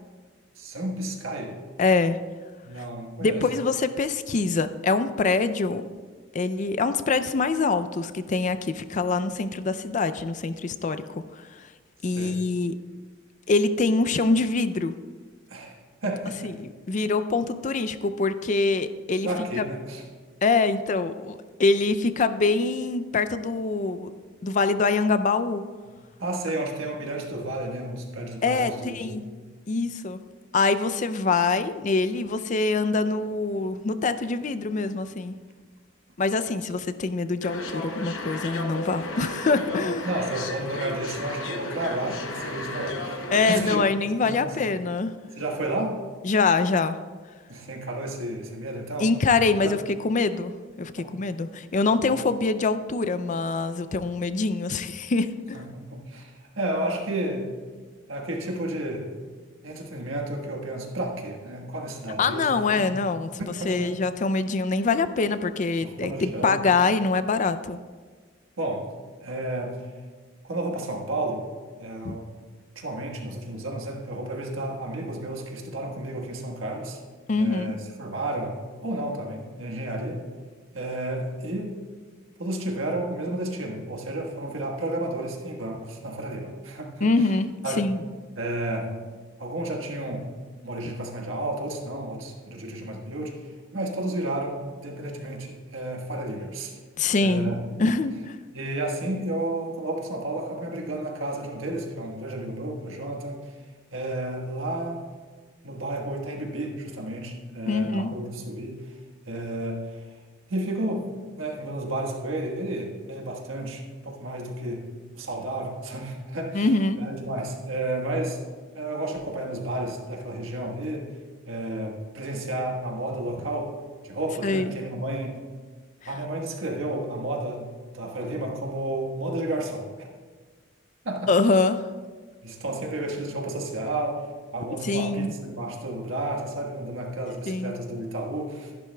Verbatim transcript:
São Piscaio? É. Não, não Depois conheço. você pesquisa. É um prédio, ele é um dos prédios mais altos que tem aqui, fica lá no centro da cidade, no centro histórico. Sei. E ele tem um chão de vidro. Assim, virou ponto turístico, porque ele Pra quê, fica. né? É, então, ele fica bem perto do, do Vale do Anhangabaú. Ah, sei, onde tem o Mirante do Vale, né? Um dos prédios mais É, altos do mundo. tem. Isso. Aí você vai nele e você anda no, no teto de vidro mesmo, assim. Mas assim, se você tem medo de altura, alguma coisa, não vá. Nossa, se for um lugar desse, eu acho que eu vou pra baixo, sinceramente. É, não, aí nem vale a pena. Você já foi lá? Já, já. Você encarou esse, esse medo então? Encarei, mas eu fiquei com medo. Eu fiquei com medo. Eu não tenho fobia de altura, mas eu tenho um medinho, assim. É, eu acho que é aquele tipo de entretenimento que eu penso, pra quê, né? Qual a necessidade Ah, disso, não, né? é, não. Se você já tem um medinho, nem vale a pena, porque é- tem que Poxa. pagar e não é barato. Bom, é, quando eu vou para São Paulo, é, ultimamente, nos últimos anos, né, eu vou para visitar amigos meus que estudaram comigo aqui em São Carlos, é, se Uhum. formaram, ou não também, em engenharia, é, e todos tiveram o mesmo destino, ou seja, foram virar programadores em bancos na Faria Lima. Uhum, Sabe? sim. É, alguns já tinham uma origem de classe média alta, outros não, outros de origem mais humilde, mas todos viraram, independentemente, é, Faria Limers. Sim. É, e assim, eu, quando eu vou para São Paulo, eu acabo me abrigando na casa de um deles, que é um grande amigo meu, o Jonathan, é, lá no bairro Itaim Bibi, justamente, é, na rua do Uhum. Subi. É, e fico, né, indo nos bares com ele. Ele bebe bastante, um pouco mais do que o saudável, sabe? É Uhum. demais. É, mas é, eu gosto de acompanhar nos bares daquela região ali, é, presenciar a moda local de roupas, né? Que a Sei. minha mãe, a minha mãe descreveu a moda da Faria Lima como moda de garçom. Aham. Eles estão sempre vestidos de roupa social, alguns com uma pizza Sim. debaixo do braço, sabe? Andando naquelas bicicletas Sim. do Itaú.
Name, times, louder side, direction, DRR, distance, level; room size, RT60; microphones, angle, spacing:
voice 1, 0.6-1.6 2.6-3.5 12.1-12.4 15.5-16.5 19.2-20.0 26.2-29.2 39.6-39.7 40.0-44.5 45.4-46.0 47.5-49.1 49.6-49.7 51.0-51.1 51.9-52.0 55.5-57.5 58.1-59.1 59.6-62.9 63.5-64.0 65.8-66.6 68.6-68.9 69.2-69.9 70.4-71.5 71.8-72.3 72.7-77.0 77.3-80.2 80.7-81.8 82.4-87.1 87.6-87.8 88.4-89.0 89.4-90.3 90.6-96.7 97.2-97.6 98.5-103.5 103.9-105.1 105.6-108.8 109.3-110.1 110.5-111.1 111.4-114.8 115.1-116.7 117.0-118.4 118.7-121.1 121.5-123.7 124.0-125.4 126.1-130.1 131.0-131.3 132.4-134.3 134.5-138.7, right 1 dB, 85° right, 1 dB, 1.5 m, -32 dB
voice 2, 1.8-2.2 3.2-5.8 6.3-11.2 11.5-11.7 12.0-12.8 13.5-14.9 16.4-19.3 19.6-19.7 20.4-24.1 24.4-25.6 28.4-29.2 29.7-30.2 30.5-35.4 36.2-40.1 43.3-45.1 46.2-47.0 49.0-50.5 50.8-55.6 62.2-67.8 72.0-72.2 77.3-77.7 87.0-87.5 87.8-88.0 90.8-90.9 97.0-97.5 97.8-98.4 107.7-108.1 116.5-117.0 124.4-124.7 131.3-131.8 134.8-135.3 137.5-137.7, left 3 dB, 40° left, 12 dB, 0.4 m, -24 dB
sound 1, 37.4-43.8, left 2 dB, 80° left, 0.9 m, -34 dB
14.0 x 11.0 x 2.3 m, 1.5 s
head